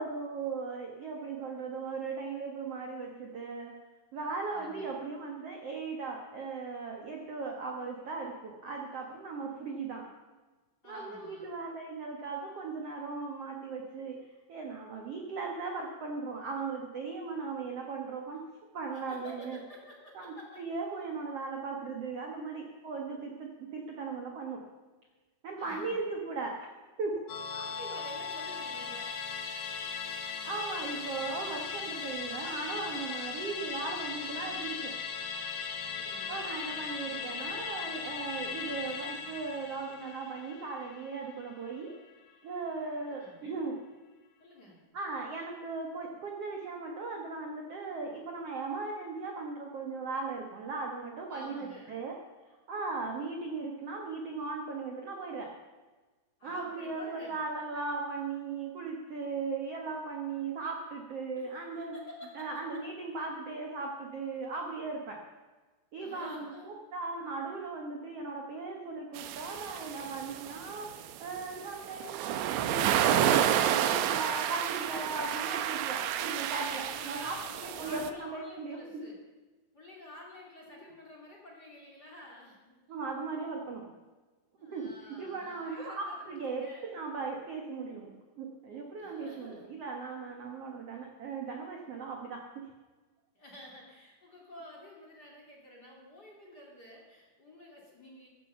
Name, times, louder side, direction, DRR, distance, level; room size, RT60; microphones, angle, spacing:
voice 1, 0.0-3.7 4.1-10.1 10.8-14.2 14.5-18.4 18.7-19.6 20.1-24.6 25.4-26.6 27.0-27.2 30.2-34.9 36.3-41.9 42.4-43.8 44.9-52.1 52.7-55.5 56.4-62.0 62.3-65.2 65.9-70.9 71.2-77.4 77.8-79.0 82.9-83.8 84.6-86.6 86.9-92.7, right 4 dB, 70° right, 1 dB, 1.4 m, -38 dB
voice 2, 4.5-4.9 10.8-11.5 19.1-20.6 25.6-26.0 27.5-29.1 36.0-36.5 43.1-43.4 44.4-44.8 51.3-51.9 56.4-57.3 61.4-62.5 65.9-66.7 76.7-79.2 79.7-82.8 84.6-86.9 89.0-89.7 93.3-98.3, left 1 dB, 30° left, -1 dB, 2.3 m, -50 dB
Musical instrument, 27.3-42.0 42.3-42.4, left 6 dB, 85° left, 3.9 m, -38 dB
sound 1, 69.2-78.1, right 10 dB, 85° right, 3.2 m, -30 dB
15.0 x 13.5 x 5.6 m, 1.3 s
omnidirectional pair, 5.1 m